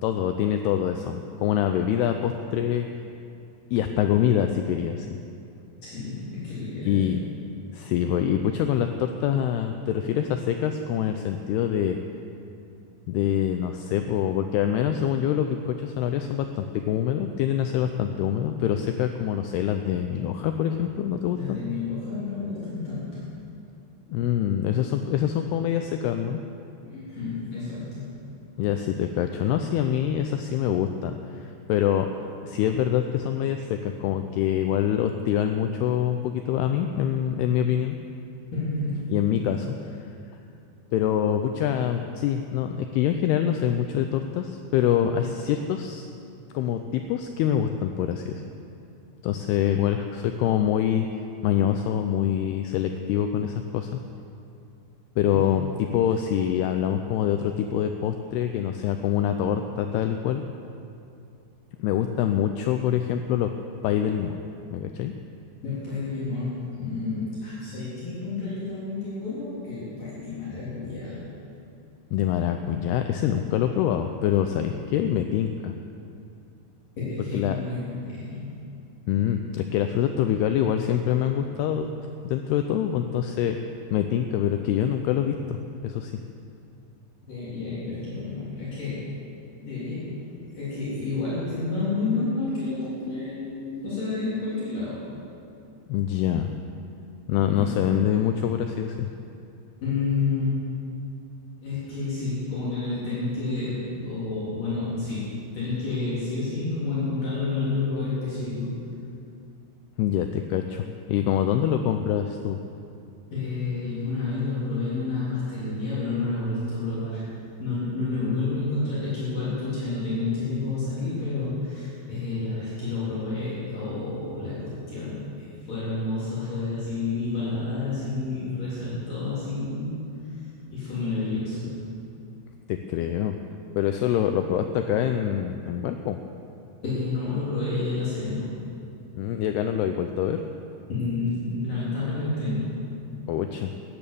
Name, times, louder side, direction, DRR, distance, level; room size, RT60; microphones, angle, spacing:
voice 1, 0.0-2.9 3.7-5.2 6.9-7.2 7.7-12.0 13.1-21.6 24.1-26.4 28.6-32.1 32.4-38.0 39.1-40.0 40.9-46.1 46.5-48.4 49.2-51.1 51.4-54.0 55.2-60.4 61.8-63.5 63.8-64.4 64.7-65.1 72.1-75.7 77.3-77.6 79.1-81.9 82.2-83.6 83.9-86.1 95.9-96.5 97.3-99.1 110.0-112.6 132.7-133.4 133.8-136.2 139.2-140.4 143.3-143.7, left 10 dB, 90° left, 6 dB, 2.3 m, -25 dB
voice 2, 5.8-7.1 21.3-23.3 26.8-28.2 38.5-39.2 55.3-55.5 65.6-66.5 66.8-71.2 77.0-78.5 87.2-89.1 89.6-90.2 90.5-95.0 97.5-97.8 99.8-100.6 101.6-108.7 113.3-117.2 117.6-130.0 130.7-131.8 136.8-138.6 140.9-142.8, left 3 dB, 50° left, -11 dB, 4.9 m, -30 dB
14.5 x 10.0 x 6.9 m, 2.6 s
omnidirectional pair, 5.2 m